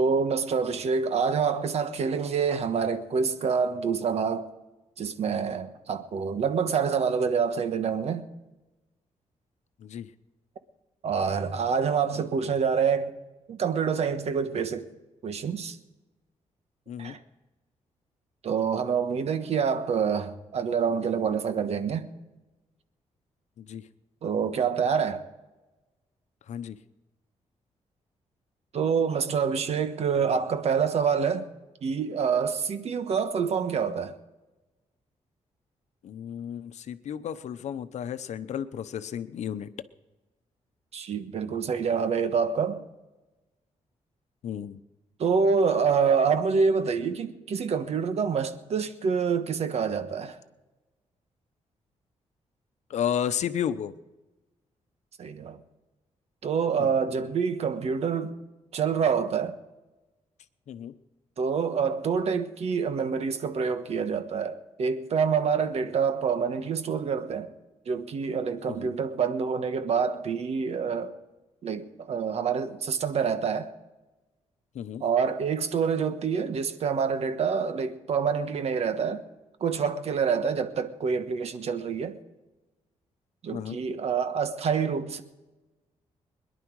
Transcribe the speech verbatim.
तो मिस्टर अभिषेक, आज हम आपके साथ खेलेंगे हमारे क्विज का दूसरा भाग, जिसमें आपको लगभग सारे सवालों का जवाब सही देने होंगे। जी। और आज हम आपसे पूछने जा रहे हैं कंप्यूटर साइंस के कुछ बेसिक क्वेश्चंस। हम्म। तो हमें उम्मीद है कि आप अ, अगले राउंड के लिए क्वालिफाई कर जाएंगे। जी। तो क्या आप तैयार हैं? हाँ जी। तो मिस्टर अभिषेक, आपका पहला सवाल है कि सीपीयू का फुल फॉर्म क्या होता है? सीपीयू का फुल फॉर्म होता है सेंट्रल प्रोसेसिंग यूनिट। जी, बिल्कुल सही जवाब है ये तो आपका। हम्म। तो अ, आप मुझे ये बताइए कि किसी कंप्यूटर का मस्तिष्क किसे कहा जाता है? सीपीयू को। सही जवाब। तो हम्म। अ, जब भी कंप्यूटर चल रहा होता है हम्म। तो अ, दो टाइप की मेमोरीज का प्रयोग किया जाता है। एक पे हम हमारा डेटा परमानेंटली स्टोर करते हैं, जो कि लाइक हम्म। कंप्यूटर बंद होने के बाद भी लाइक हमारे सिस्टम पे रहता है। हम्म। और एक स्टोरेज होती है जिस पे हमारा डेटा लाइक परमानेंटली नहीं रहता है, कुछ वक्त के लिए रहता है जब तक कोई एप्लीकेशन चल रही है, जो हाँ। कि अ, अस्थायी रूप से।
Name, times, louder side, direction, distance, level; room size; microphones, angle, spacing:
voice 1, 0.0-4.5 5.0-8.2 11.0-13.1 13.5-14.9 15.2-15.8 17.0-17.2 18.4-22.1 24.2-25.2 28.7-31.5 31.8-34.1 40.9-42.8 45.2-50.4 55.2-55.6 56.4-58.3 58.7-59.5 61.4-67.5 67.9-71.1 71.6-73.7 75.0-79.2 79.6-82.2 83.4-85.2, right 6 dB, 60° right, 1.3 m, -27 dB
voice 2, 9.8-10.1 16.9-17.2 23.6-23.8 26.5-26.8 36.0-39.7 44.4-44.8 52.9-53.9 56.8-56.9 60.7-61.0 68.7-68.9 74.7-75.0 83.5-83.8, left 9 dB, 75° left, 0.9 m, -33 dB
22.0 x 11.0 x 4.8 m
wide cardioid pair, 130°, 12 cm